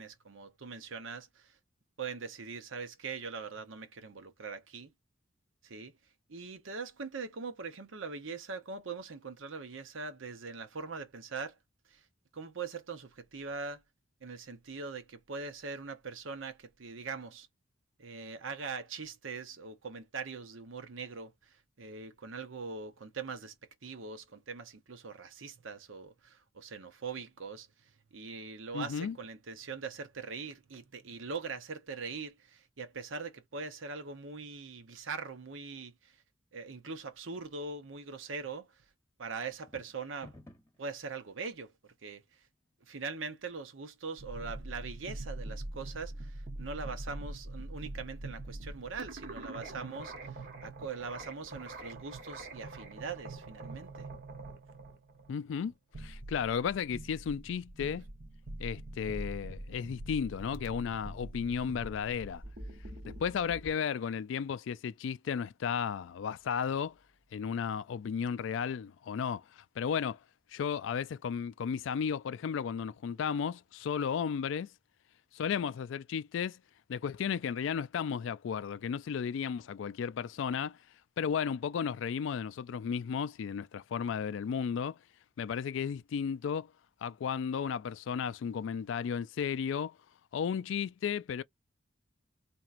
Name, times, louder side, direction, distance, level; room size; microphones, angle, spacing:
voice 1, 0.0-1.6 2.0-4.9 5.6-5.9 6.3-11.5 11.9-12.0 12.3-13.8 14.2-17.5 18.0-23.5 23.8-27.7 28.1-36.2 36.5-38.7 39.2-40.3 40.8-42.2 42.9-54.1, right 4 dB, 80° right, 0.8 m, -42 dB
voice 2, 28.7-29.2 55.3-58.1 58.6-62.4 63.1-67.0 67.3-70.2 70.5-74.7 75.3-76.6 76.9-80.8 81.2-85.0 85.4-86.7 87.0-90.0 90.3-91.4, left 7 dB, 70° left, 0.3 m, -34 dB
sound 1, 39.5-40.8, left 1 dB, 15° left, 0.9 m, -53 dB
sound 2, 44.2-63.7, right 2 dB, 50° right, 1.0 m, -44 dB
4.3 x 2.8 x 2.5 m
head